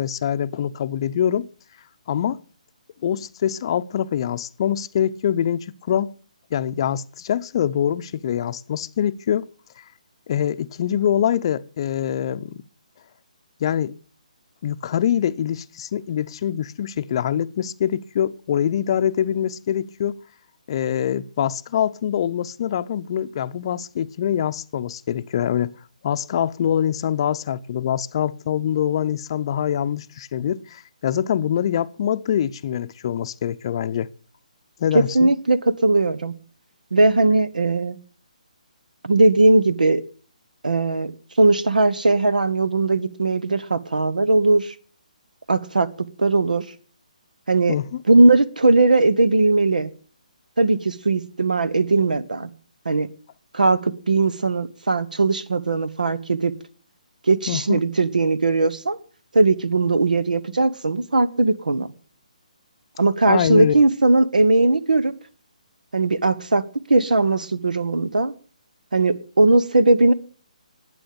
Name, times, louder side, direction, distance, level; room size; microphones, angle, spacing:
voice 1, 0.0-1.5 2.1-2.4 3.0-6.1 6.5-9.5 10.3-12.6 13.6-13.9 14.6-20.2 20.7-25.7 26.0-34.1 34.8-35.3 47.7-48.0 57.5-57.8 63.3-63.8, left 9 dB, 40° left, 0.6 m, -24 dB
voice 2, 34.9-36.3 36.9-38.0 39.0-40.0 40.6-41.1 41.4-44.7 45.5-45.9 46.2-46.6 47.5-47.8 48.1-49.9 50.6-52.5 52.8-53.1 53.5-56.5 57.3-59.0 59.3-61.9 63.0-65.2 65.9-66.6 66.9-68.3 68.9-70.1, right 2 dB, 90° right, 1.3 m, -19 dB
11.5 x 9.2 x 8.5 m
hypercardioid pair, 155°, 4 cm